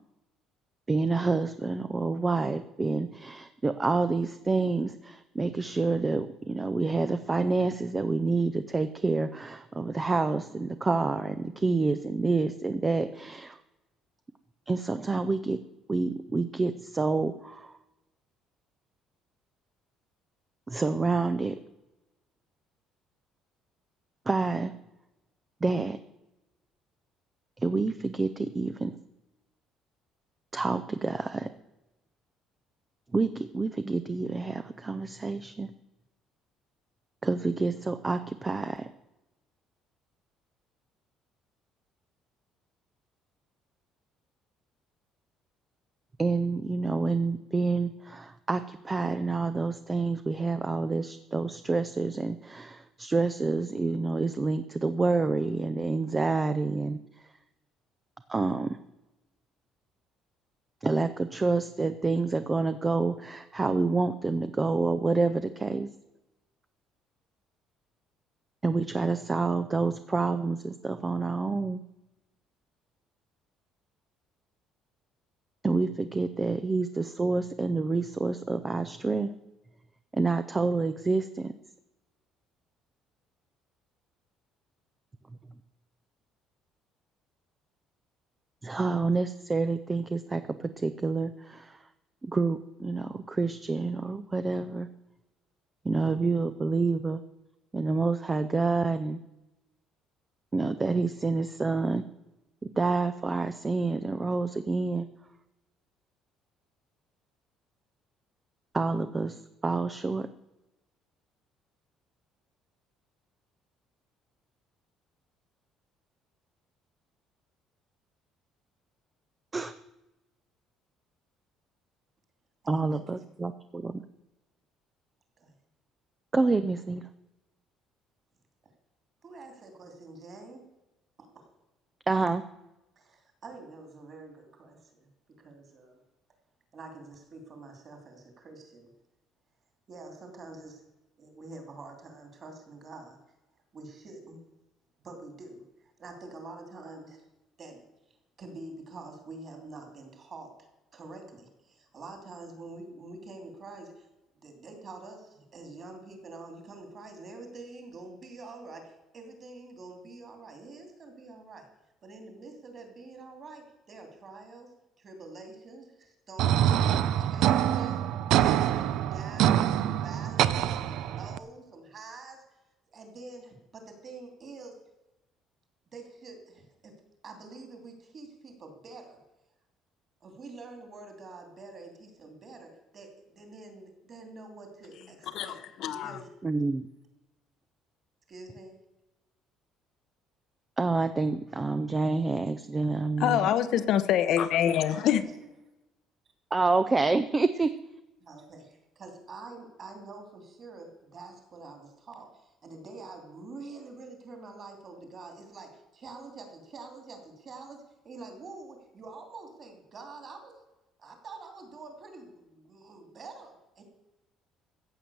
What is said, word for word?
being a husband or a wife, being you know, all these things, making sure that, you know, we have the finances that we need to take care of the house and the car and the kids and this and that. And sometimes we get we we get so surrounded by that, and we forget to even talk to God. We get, we forget to even have a conversation because we get so occupied. And, you know, and being occupied and all those things, we have all this, those stressors and stresses, you know, is linked to the worry and the anxiety and um, the lack of trust that things are going to go how we want them to go or whatever the case. And we try to solve those problems and stuff on our own. And we forget that he's the source and the resource of our strength and our total existence. So I don't necessarily think it's like a particular group, you know, Christian or whatever. You know, if you're a believer in the Most High God and, you know, that he sent his son, who died for our sins and rose again. All of us fall short. All of us fall short. Go ahead, Miss Nita. Who asked that question, Jane? Uh-huh. I think that was a very good question because, uh, and I can just speak for myself as a Christian. Yeah, sometimes it's, we have a hard time trusting God. We shouldn't, but we do. And I think a lot of times that can be because we have not been taught correctly. A lot of times when we when we came to Christ, they, they taught us as young people, oh, you come to Christ and everything gonna be all right. Everything gonna be all right. Yeah, it's gonna be all right. But in the midst of that being all right, there are trials, tribulations, storms, challenges, downs, valleys, lows, some highs. And then, but the thing is, they should, if I believe if we teach people better, if we learn the word of God better and teach them better, they, then then they know what to expect. Because, mm-hmm. Excuse me? Oh, I think um, Jane had accidentally unmuted. Oh, I was just going to say amen. Oh, okay. Okay. Because I, I know for sure that's what I was taught. And the day I really, really turned my life over to God, it's like challenge after challenge after challenge. And you're like, whoa, you almost say, God, I was, I thought I was doing pretty better. And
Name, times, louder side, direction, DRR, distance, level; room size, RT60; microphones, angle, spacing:
voice 1, 0.9-13.6 14.7-15.6 15.9-17.7 20.7-21.6 24.3-24.7 25.6-26.0 27.6-29.0 30.5-31.5 33.1-35.7 37.2-38.9 46.2-57.0 58.3-58.8 60.8-65.9 68.6-71.8 75.6-79.3 80.1-81.5 88.6-91.8 92.2-94.9 95.8-97.2 97.7-99.2 100.5-102.0 102.6-105.1 108.7-110.3 119.5-119.7 122.7-124.0 126.3-127.1 132.1-132.4 186.4-186.9 190.8-193.5 196.5-197.7, right 3 dB, 15° right, 11 dB, 0.5 m, -28 dB
voice 2, 122.7-123.1 125.4-125.5 129.2-130.7 131.2-131.3 133.0-135.1 135.4-136.0 136.7-138.9 139.9-140.9 141.2-143.2 143.7-144.4 145.0-147.2 147.6-147.8 148.4-150.7 150.9-154.1 154.4-161.7 162.0-168.0 168.3-172.4 172.9-174.8 175.9-176.9 177.2-179.2 180.2-185.6 185.9-186.3 188.3-188.7 194.9-195.4 198.2-210.6 211.0-213.8, right 3 dB, 35° right, 5 dB, 2.8 m, -46 dB
sound 1, 166.4-171.4, right 11 dB, 65° right, 0.6 m, -25 dB
voice 3, 185.8-186.2 193.2-195.2, left 10 dB, 60° left, 11 dB, 0.8 m, -25 dB
15.0 x 7.7 x 7.0 m, 0.98 s
cardioid pair, 165°, 0 cm